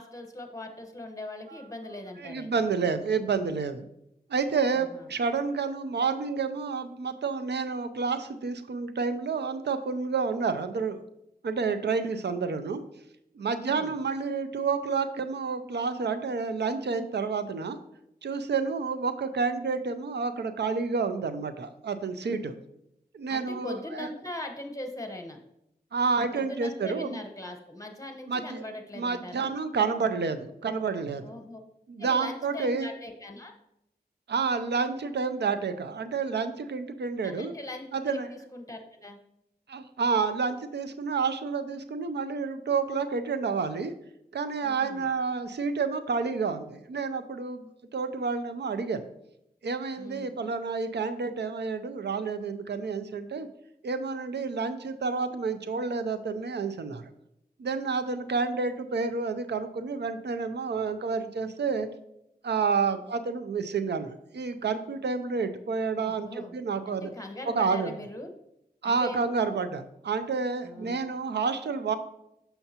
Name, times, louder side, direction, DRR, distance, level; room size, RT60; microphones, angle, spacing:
voice 1, 0.0-2.5 4.7-5.1 13.5-14.0 23.3-25.4 26.3-29.5 31.2-31.6 32.0-33.5 37.2-38.2 38.5-39.2 44.6-45.1 50.0-50.3 66.0-66.6 66.8-68.3 68.8-69.3 70.6-71.0, left 1 dB, 20° left, 4 dB, 1.1 m, -40 dB
voice 2, 2.2-3.9 4.3-11.0 11.4-12.8 13.3-17.8 18.2-22.6 23.1-24.1 25.9-27.2 28.3-28.7 29.0-31.2 31.9-32.9 34.3-37.5 37.9-38.3 39.7-43.9 44.3-49.1 49.6-53.5 53.8-57.0 57.6-61.9 62.4-67.1 67.5-67.9 68.8-72.0, right 5 dB, 80° right, 10 dB, 0.5 m, -29 dB
6.6 x 5.7 x 2.9 m, 0.81 s
cardioid pair, 45°, 17 cm